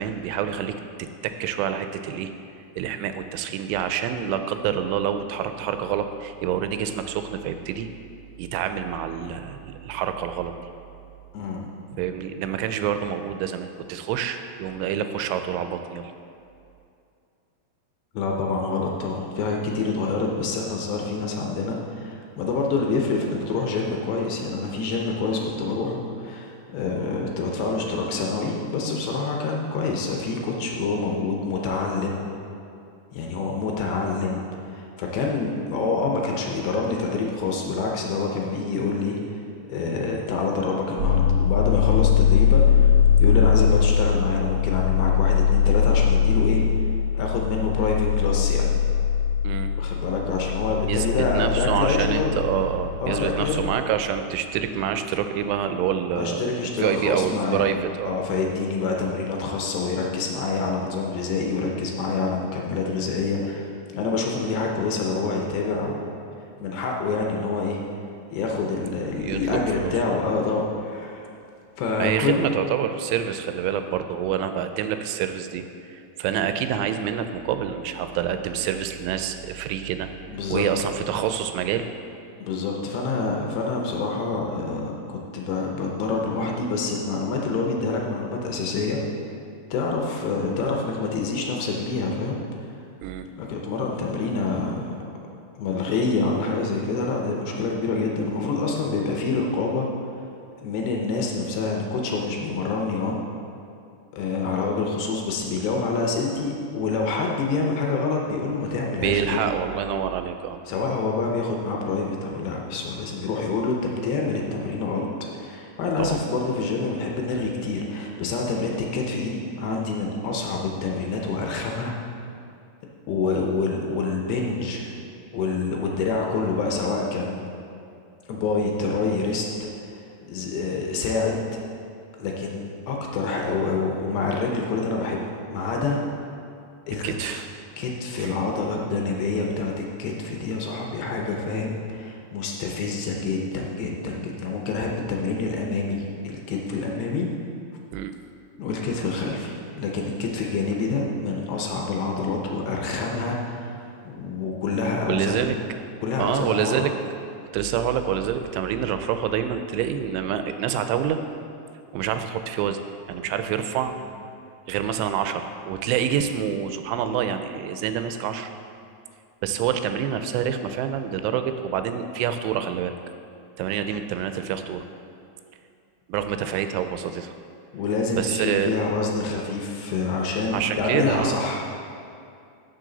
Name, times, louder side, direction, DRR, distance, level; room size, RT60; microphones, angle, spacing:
voice 1, 0.0-2.3 2.8-7.9 8.4-10.5 12.0-16.1 49.4-49.7 50.9-51.1 51.3-58.2 69.2-69.9 72.0-75.6 75.9-80.1 80.5-81.9 93.0-93.3 109.0-110.6 116.0-116.2 137.0-137.6 138.2-138.3 147.9-148.1 155.1-155.6 156.2-156.9 157.5-161.2 161.9-162.8 163.1-163.9 164.7-168.5 169.4-172.9 173.6-174.8 176.1-177.3 178.1-178.7 180.5-181.4, right 9 dB, 90° right, 9 dB, 3.0 m, -27 dB
voice 2, 11.3-11.7 18.1-32.3 33.1-34.4 34.7-39.4 39.7-42.9 43.2-46.6 47.1-48.7 49.8-52.4 53.0-53.6 56.2-57.7 58.1-63.7 63.9-66.1 66.6-67.8 68.3-71.3 71.8-72.4 80.3-80.7 82.4-89.0 89.7-92.4 93.4-95.1 95.6-99.9 100.6-103.2 104.1-109.4 110.7-115.1 115.3-121.9 123.1-124.9 125.3-127.4 128.3-129.5 130.3-131.4 132.2-136.0 136.9-137.4 137.8-147.3 148.6-155.5 156.0-156.9 177.7-181.9, left 4 dB, 75° left, 0 dB, 2.8 m, -27 dB
sound 1, 41.0-53.7, left 8 dB, 50° right, 1.3 m, -21 dB
12.5 x 6.4 x 4.0 m, 2.5 s
omnidirectional pair, 5.4 m